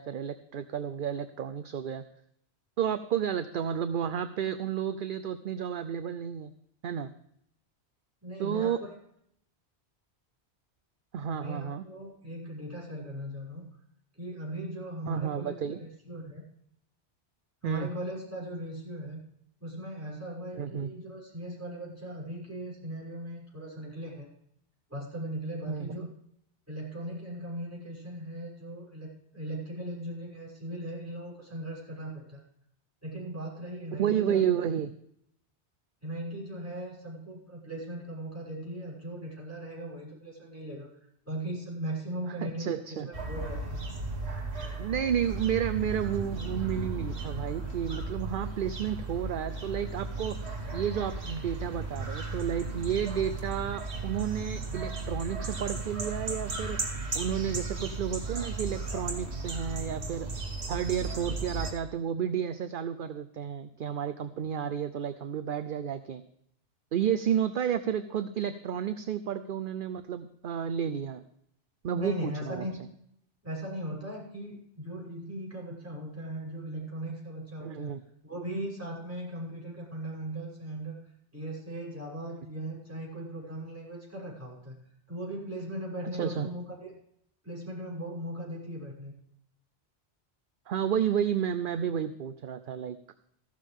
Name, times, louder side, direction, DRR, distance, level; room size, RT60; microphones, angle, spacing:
voice 1, 0.0-2.0 2.8-6.5 6.8-7.1 8.4-8.8 11.1-11.8 15.1-15.8 17.6-17.9 20.5-20.9 25.7-26.1 33.9-34.9 42.3-43.1 44.8-56.8 57.1-60.3 60.7-66.2 66.9-71.2 71.8-72.6 77.6-78.0 86.1-86.5 90.7-93.0, right 8 dB, 55° right, 11 dB, 0.7 m, -31 dB
voice 2, 8.2-8.9 11.3-13.7 14.1-16.4 17.6-19.2 19.6-24.3 24.9-26.1 26.7-32.4 33.0-34.4 36.0-40.9 41.2-42.7 43.0-43.8 71.9-72.8 73.4-77.9 78.2-81.0 81.3-84.8 85.1-86.9 87.4-89.1, right 1 dB, 15° right, -4 dB, 6.2 m, -38 dB
sound 1, 43.1-61.7, right 3 dB, 75° right, 2.1 m, -35 dB
15.0 x 12.5 x 3.6 m, 0.72 s
omnidirectional pair, 1.1 m